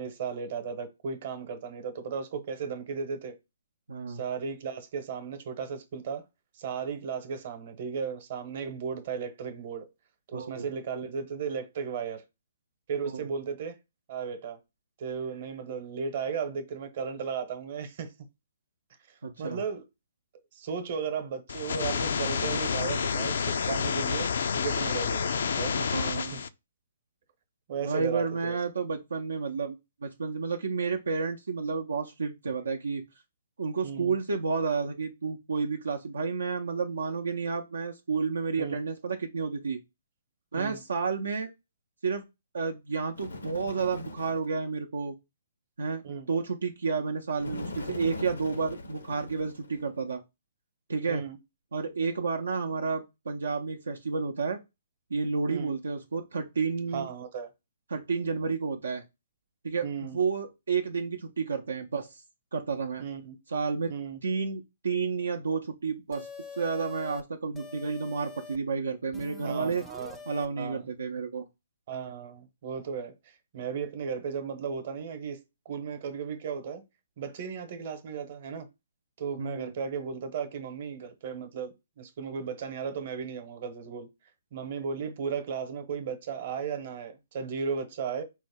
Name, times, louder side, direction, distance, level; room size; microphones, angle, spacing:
voice 1, 0.0-3.4 4.1-6.2 6.5-9.9 10.3-12.2 12.9-13.7 14.1-14.6 15.0-18.1 19.1-19.8 20.5-25.8 26.3-26.4 27.7-28.6 33.8-34.1 38.6-38.8 40.6-40.8 46.0-46.3 51.1-51.4 55.5-55.7 56.9-57.5 59.8-60.2 63.0-63.4 63.9-64.2 69.4-70.2 70.6-70.9 71.9-75.4 75.6-76.8 77.2-78.7 79.2-84.1 84.5-88.2, right 6 dB, 50° right, 0.9 m, -35 dB
voice 2, 3.9-4.2 10.3-10.7 13.1-13.2 19.2-19.6 25.7-26.4 27.8-29.8 30.0-33.0 33.6-39.8 40.5-41.5 42.0-42.2 42.5-45.1 45.8-50.2 50.9-51.2 51.7-54.6 55.1-57.1 57.9-59.0 59.6-62.2 62.5-63.0 63.5-63.9 64.2-66.3 66.6-69.8 70.3-71.4 79.4-79.7, right 5 dB, 80° right, 0.5 m, -31 dB
sound 1, 21.5-26.5, left 6 dB, 65° left, 0.4 m, -29 dB
Bird, 43.1-44.5 47.4-49.9, left 2 dB, 85° left, 0.8 m, -41 dB
sound 2, 66.1-67.2 67.5-68.6 69.1-70.5, left 4 dB, 10° left, 0.4 m, -45 dB
4.5 x 2.1 x 3.4 m
hypercardioid pair, 140°, 0 cm